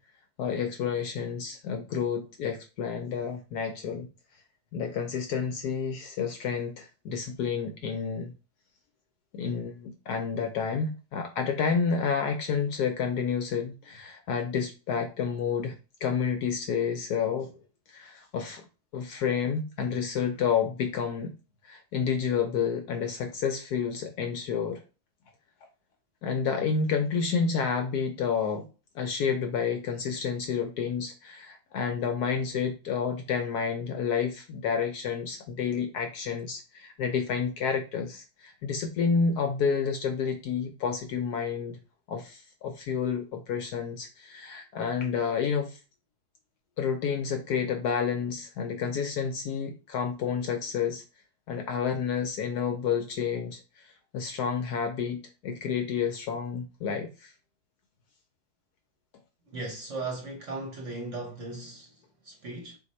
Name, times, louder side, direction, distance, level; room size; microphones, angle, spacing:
voice 1, 0.4-4.1 4.7-8.3 9.3-15.7 16.0-17.5 17.9-18.7 18.9-21.3 21.6-24.8 26.2-28.7 28.9-41.8 42.1-45.8 46.8-51.0 51.5-57.3, left 6 dB, 70° left, 1.0 m, -30 dB
voice 2, 59.5-62.8, right 2 dB, 50° right, 1.0 m, -37 dB
3.9 x 2.8 x 4.1 m
omnidirectional pair, 2.0 m